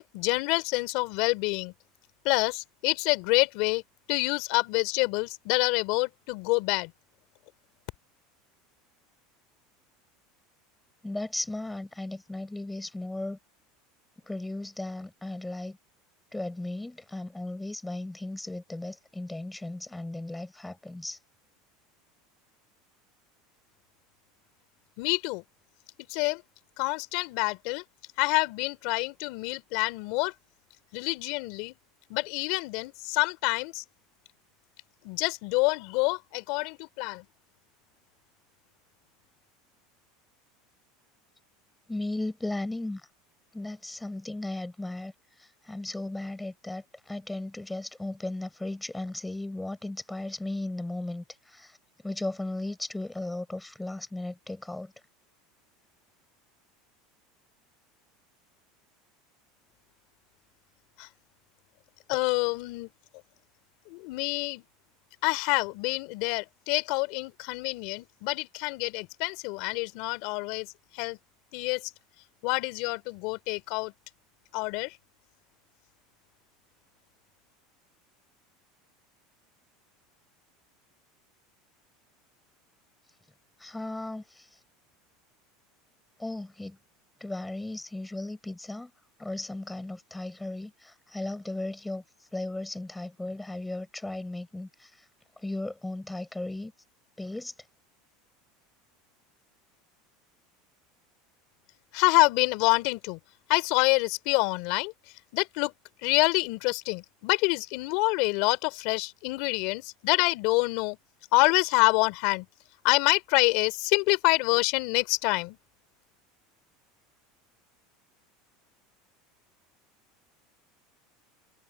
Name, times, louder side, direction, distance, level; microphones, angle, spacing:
voice 1, 0.0-1.7 2.2-3.8 4.1-6.9 25.0-25.4 26.1-26.4 26.8-27.8 28.2-30.3 30.9-31.7 32.1-33.8 35.0-37.2 61.0-61.1 62.1-62.9 63.9-64.6 65.2-70.7 70.9-71.2 71.5-71.8 72.4-73.9 74.5-74.9 101.9-103.2 103.5-104.9 105.3-105.7 106.0-111.0 111.3-112.4 112.8-115.6, left 26 dB, 65° left, 3.0 m, -27 dB
voice 2, 11.0-13.4 14.2-15.8 16.3-21.2 41.9-43.1 43.5-45.1 45.4-51.8 52.0-54.9 83.6-84.6 86.2-86.8 87.2-88.9 89.2-92.0 92.3-95.1 95.4-96.7 97.2-97.5, left 2 dB, 10° left, 4.0 m, -36 dB
supercardioid pair, 105°, 0 cm